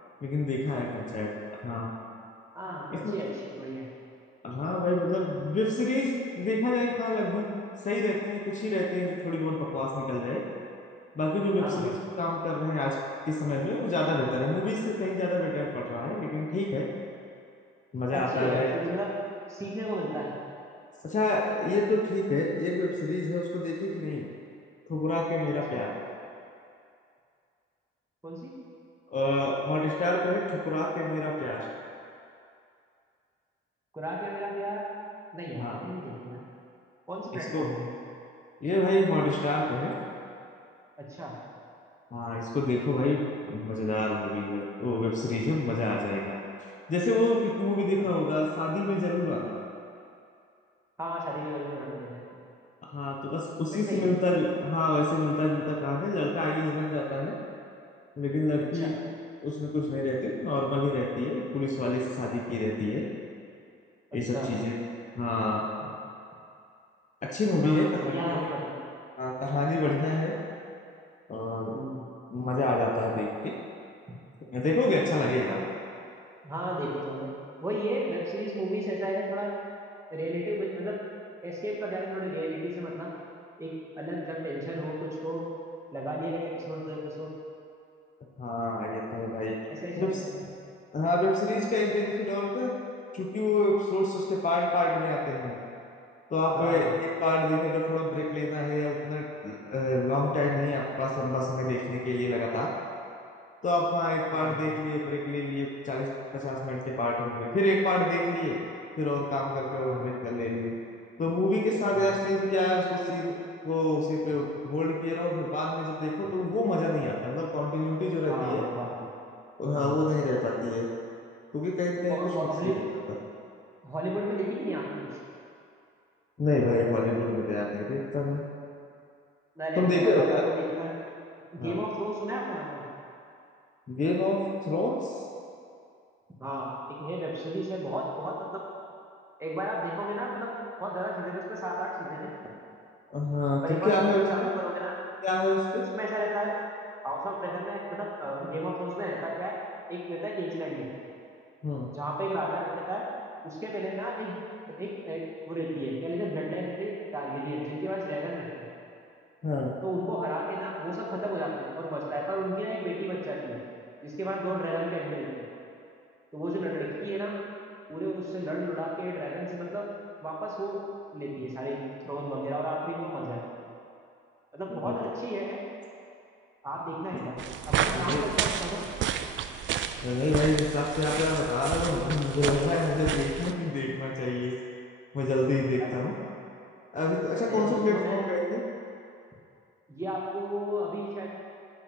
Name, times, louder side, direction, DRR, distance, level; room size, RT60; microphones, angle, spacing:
voice 1, 0.2-1.3 1.6-1.9 2.9-3.1 4.4-7.5 7.8-10.4 11.1-12.9 13.3-16.9 17.9-18.7 21.0-24.3 24.9-25.9 29.1-31.7 35.6-35.8 37.5-37.7 38.6-39.9 42.1-43.2 43.5-46.4 46.9-49.6 52.9-57.4 58.2-58.9 59.4-63.0 64.1-64.7 65.1-65.7 67.3-68.5 69.2-70.3 71.3-71.8 72.3-73.5 74.5-75.6 88.4-89.6 90.0-90.1 90.9-92.7 93.1-95.6 96.3-102.7 103.6-108.6 109.0-110.8 111.2-113.4 113.6-118.6 119.6-120.9 121.5-122.9 126.4-128.4 129.8-130.4 131.6-131.8 133.9-135.1 143.1-144.5 145.2-145.8 151.6-151.9 159.4-159.7 174.7-175.1 177.9-178.2 180.0-184.5 185.1-186.1 186.9-188.6, left 2 dB, 40° left, -1 dB, 1.1 m, -28 dB
voice 2, 2.5-3.9 11.6-11.9 18.1-19.1 19.5-20.3 25.7-25.9 28.2-28.5 33.9-34.8 35.3-36.4 37.1-37.9 41.1-41.4 47.9-48.0 51.0-52.2 53.7-54.1 58.7-58.9 64.3-64.5 67.5-68.7 71.7-72.0 75.5-75.7 76.4-77.4 77.6-79.5 80.1-80.9 81.4-83.1 83.6-85.5 85.9-87.3 89.7-90.4 96.5-96.9 104.3-104.7 109.7-110.1 111.9-112.1 118.3-119.1 119.7-120.0 122.1-122.8 123.8-125.2 129.6-130.9 131.5-132.8 136.4-138.6 139.4-140.5 140.8-142.3 143.6-145.0 145.9-146.5 147.0-149.6 149.9-150.9 151.9-153.0 153.4-154.3 154.8-158.6 159.8-163.6 164.0-165.4 166.3-167.4 167.9-169.9 170.2-170.8 171.1-171.8 172.1-173.4 174.5-175.6 176.6-177.4 177.7-178.9 185.8-186.3 187.5-188.2 189.9-191.3, equal, 15° right, -4 dB, 2.1 m, -33 dB
sound 1, 177.4-183.5, right 9 dB, 70° right, 0.5 m, -31 dB
8.0 x 6.6 x 5.5 m, 2.5 s
cardioid pair, 90°, 20 cm